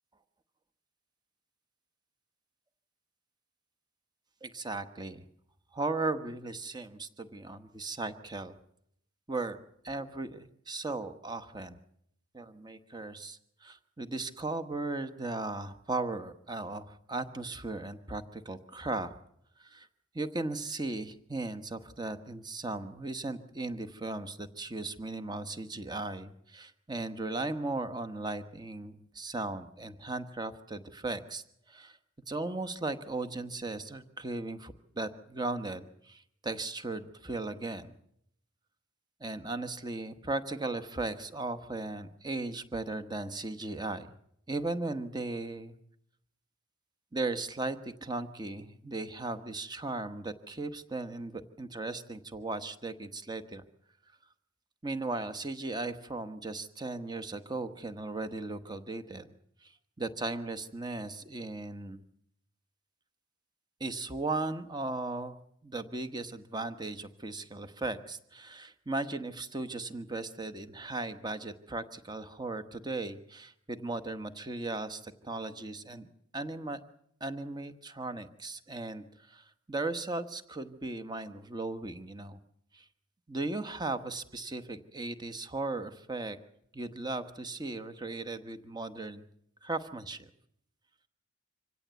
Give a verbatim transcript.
Exactly. Horror really seems to be on this cycle where every so often filmmakers rediscover the power of atmosphere and practical craft. You can see hints of that in some recent indie films that use minimal C G I and rely more on lighting, sound, and handcrafted effects. It's almost like audiences are craving for that grounded, textured feel again. And honestly, practical effects often age better than C G I. Even when they they're slightly clunky, they have this charm that keeps them in- interesting to watch decades later. Meanwhile, C G I from just ten years ago can already look outdated. The timelessness in is one of the biggest advantage of physical effects. Imagine if studios invested in high budget practical horror today with modern materials, technologies, and anima- animatronics, and the results could be mind blowing, you know. Do you have a specific eighties horror effect you'd love to see recreated with modern craftsmanship?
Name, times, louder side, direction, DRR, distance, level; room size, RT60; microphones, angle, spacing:
voice 1, 4.4-5.2 5.7-8.5 9.3-9.6 9.8-11.8 12.3-19.1 19.6-19.9 20.1-32.0 32.3-37.9 39.2-44.1 44.5-45.7 47.1-53.6 54.8-59.3 59.6-59.7 60.0-62.0 63.8-65.4 65.6-76.1 76.3-76.8 77.2-82.4 82.7-82.8 83.3-86.4 86.7-89.2 89.6-90.3, right 2 dB, 20° right, 10 dB, 1.1 m, -37 dB
25.0 x 17.0 x 8.2 m, 0.73 s
head